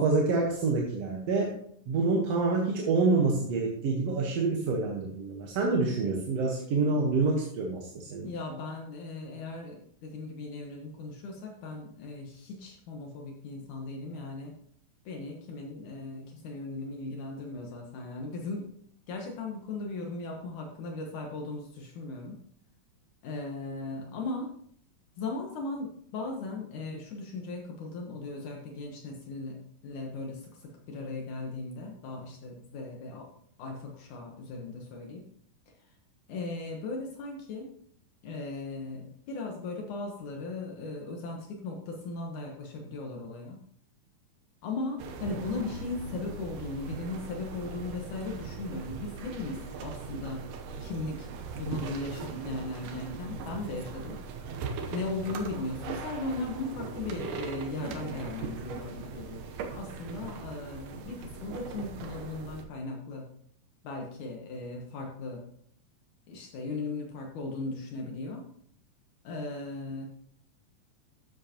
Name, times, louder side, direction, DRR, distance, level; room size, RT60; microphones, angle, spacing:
voice 1, 0.0-1.5 1.9-8.3, right 3 dB, 60° right, -1 dB, 2.0 m, -27 dB
voice 2, 8.2-14.5 15.1-18.7 19.1-22.4 23.2-24.5 25.2-33.3 33.6-35.3 36.3-37.7 38.2-43.6 44.6-50.5 50.8-51.3 51.6-54.2 54.9-59.5 59.7-63.3 63.8-65.5 66.3-68.5 69.2-70.1, left 3 dB, 70° left, 1 dB, 2.6 m, -37 dB
sound 1, 45.0-62.6, right 5 dB, 75° right, 2.4 m, -40 dB
12.5 x 7.5 x 2.9 m, 0.63 s
omnidirectional pair, 3.8 m